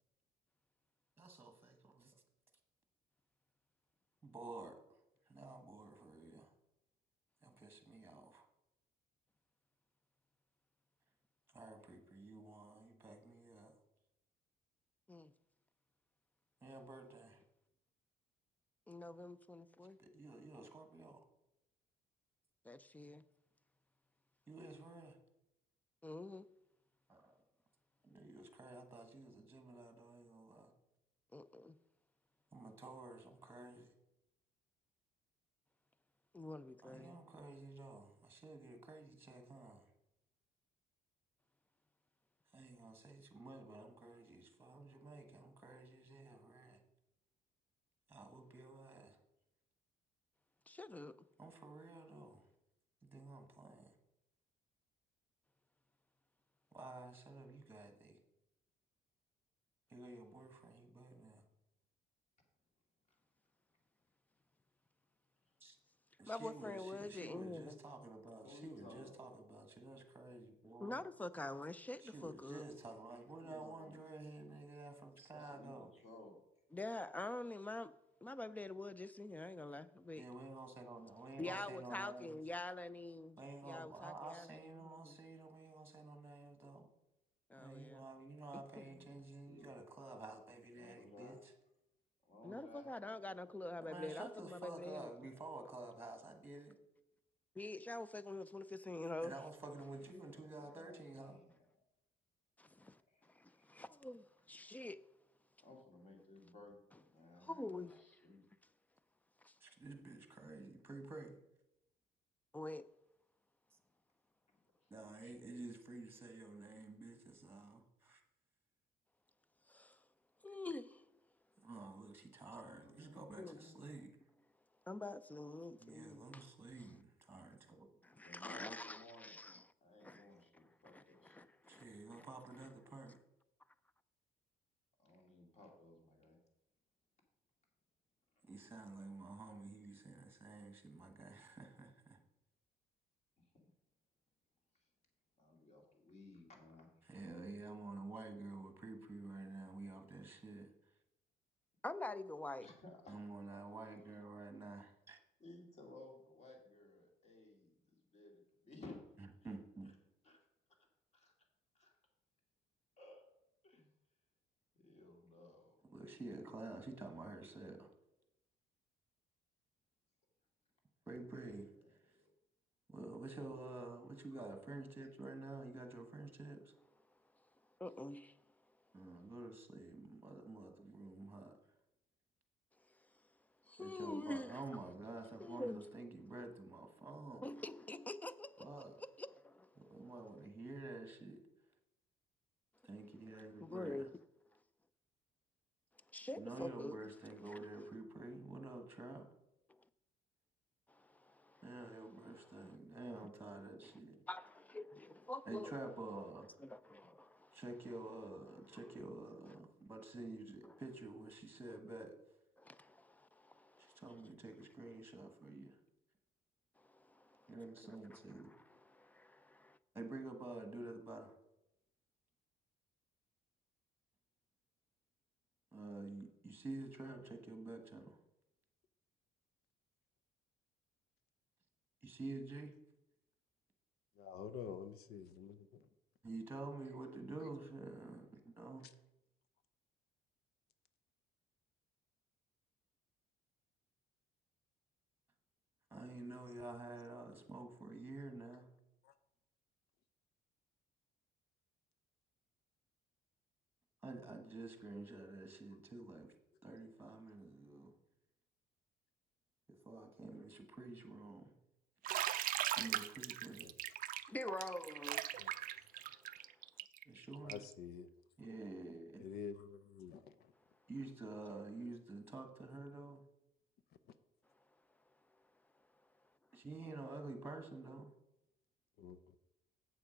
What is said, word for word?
That's so fake on this. Bored. Now I'm bored for real. That pissing me off. Alright, Preeper, you won. You packed me up. Mm. Yeah, birthday. November twenty-fourth. You, you a Scorpio? That's year. You is for real? Mm-hmm. I knew you was crazy. I thought you was a Gemini, though. I ain't gonna lie. Mm-mm. I'm a Taurus. I'm crazy. You wanna be crazy? I am crazy, though. I should get a crazy check, huh? I ain't gonna say too much, but I'm crazy as fuck. I'm Jamaican. I'm crazy as hell, right? I'll whoop your ass. Shut up. I'm for real, though. You think I'm playing? Why? Shut up, you got it. You got your boyfriend, you back now. My she boyfriend was, she, she was just talking about she was just talking about you. That's crazy, boy. No the fuck I went. Shut the fuck up. She was just talking like, where that one dreadhead nigga at from Chicago? Yeah, I don't need my my baby daddy was just in here. I ain't gonna lie. But yeah, we ain't gonna say no name. Y'all were talking. Y'all ain't even. Y'all were talking. I see you. I see you. We ain't gonna say no names though. Oh yeah. You know, you know I pay attention. You got a clubhouse, baby daddy, bitch. No the fuck I don't got no clubhouse, baby daddy. I took my baby daddy before a clubhouse. I did it. Bitch, I was fucking with twenty fifteen, ho. And I was fucking with you in two thousand thirteen, ho. Oh shit. I was gonna make this burger. Holy shit. This bitch crazy. Pre-pre. Wait. Nah, it, it's just free to say your name, bitch. That's all. Oh, look, she tired. Just go back to sleep. I'm about to. Yeah, go to sleep. I'm tired too. Shit, you gonna pop another perk? I don't even pop those, my guy. You sound like my homie. He be saying the same shit, my guy. I'm be off the weed, man. Hell yeah, I'm on a white girl with Pre-Pre right now. We off that shit. I'm not even white. I'm on that white girl right now. You tell off the white girl, hey, this baby could be. Hell no. Look, she a clown. She talking about herself. Pre-Pre. Well, what's your, uh, what you got? French tips right now? You got your French tips? Uh-uh. Uh, go to sleep. Mother, mother, room hot. Oh, oh my gosh, I'm blowing your stinky breath through my phone. Fuck. I might want to hear that shit. Stinky ass breath. Shut you know the fuck your breath stink over there, Pre-Pre. What up, Trap? Damn, your breath stink. Damn, I'm tired of that shit. Hey, Trap, uh, check your, uh, check your, uh, about to send you a picture of what she said back. She told me to take a screenshot for you. And I'm sending it to you. Hey, bring up, uh, do it at the bottom. Uh, you, you see the Trap? Check your back channel. You see it, G? No, hold on. Let me see. You told me what to do, so, you know. I didn't know y'all had uh, smoke for a year now. I, I just screenshot that shit too, like thirty-five minutes ago. Before I came in Shapri's room. Be wrong. Sure. I see it. Yeah. It is. You used to, uh, you used to talk to her though? She ain't no ugly person though. Mm-hmm.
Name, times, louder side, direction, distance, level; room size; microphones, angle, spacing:
voice 1, 1.2-2.1 4.2-4.8 5.3-6.5 7.4-8.5 11.5-13.8 16.6-17.4 20.0-21.2 24.5-25.2 27.1-27.4 28.0-30.7 32.5-33.9 36.8-39.9 42.5-46.8 48.1-49.2 51.4-52.4 53.0-53.9 56.7-58.2 59.9-61.4 65.6-65.8 66.2-71.0 72.0-75.9 80.2-82.4 83.4-86.9 87.6-91.5 93.8-96.8 99.2-101.4 109.6-111.4 114.9-118.2 121.6-124.1 125.8-127.9 131.7-133.2 138.4-142.2 147.0-150.7 153.1-155.2 159.4-159.9 165.8-167.9 171.1-171.7 172.0-172.1 172.9-176.7 178.9-181.6 183.8-187.5 188.6-188.9 189.8-191.4 192.8-194.1 196.4-199.3 201.6-204.2 205.5-206.5 207.5-212.2 213.8-215.8 217.5-218.5 219.9-221.3 225.7-228.2 232.0-232.7 236.2-238.9 245.9-248.7 254.0-256.3 256.6-257.9 259.7-261.5 262.7-263.7 267.0-267.6 268.4-269.3 270.9-273.2 276.5-278.1, right 2 dB, 15° right, 1.3 m, -51 dB
voice 2, 18.9-20.0 22.6-23.2 26.0-26.5 31.3-31.8 36.3-37.2 50.7-51.2 66.3-67.8 70.8-72.6 76.7-77.9 78.2-80.3 81.4-85.2 87.5-88.0 88.8-88.9 92.4-95.1 97.6-99.3 102.6-105.0 107.4-108.0 109.4-109.6 112.5-112.9 119.7-120.0 120.4-121.1 123.4-123.6 124.9-126.5 128.0-129.6 130.0-130.2 130.8-132.3 151.8-152.7 177.8-178.4 183.6-184.6 185.4-185.9 187.4-188.9 189.2-189.7 193.6-194.1 196.1-197.0 197.5-197.6 199.7-199.8 200.9-201.6 204.3-205.7 206.6-207.6 212.6-214.0 216.8-217.5 218.1-218.2 218.7-219.8 264.3-265.3, left 2 dB, 10° left, 0.4 m, -47 dB
voice 3, 68.4-69.1 73.4-74.0 75.3-76.4 81.5-81.7 88.7-89.1 89.5-89.8 90.7-91.3 92.2-93.9 100.2-101.6 103.1-103.3 105.6-108.5 114.8-115.3 122.6-123.9 128.2-131.5 135.0-136.4 143.4-143.7 144.7-144.9 145.4-146.9 152.6-153.2 154.5-154.7 155.4-159.0 159.4-159.5 160.2-160.4 161.1-161.3 161.7-161.9 163.0-163.2 163.6-163.9 164.7-165.8 172.1-172.3, left 2 dB, 40° left, 2.3 m, -59 dB
voice 4, 234.2-235.9 237.4-237.5 249.0-249.1 263.6-263.7 264.1-264.2 265.4-266.2 267.4-268.1 269.2-270.5 279.0-279.4, left 7 dB, 70° left, 0.6 m, -50 dB
Bathtub (filling or washing), 262.0-267.7, right 13 dB, 55° right, 0.4 m, -39 dB
7.7 x 7.1 x 5.1 m
cardioid pair, 110°, 17 cm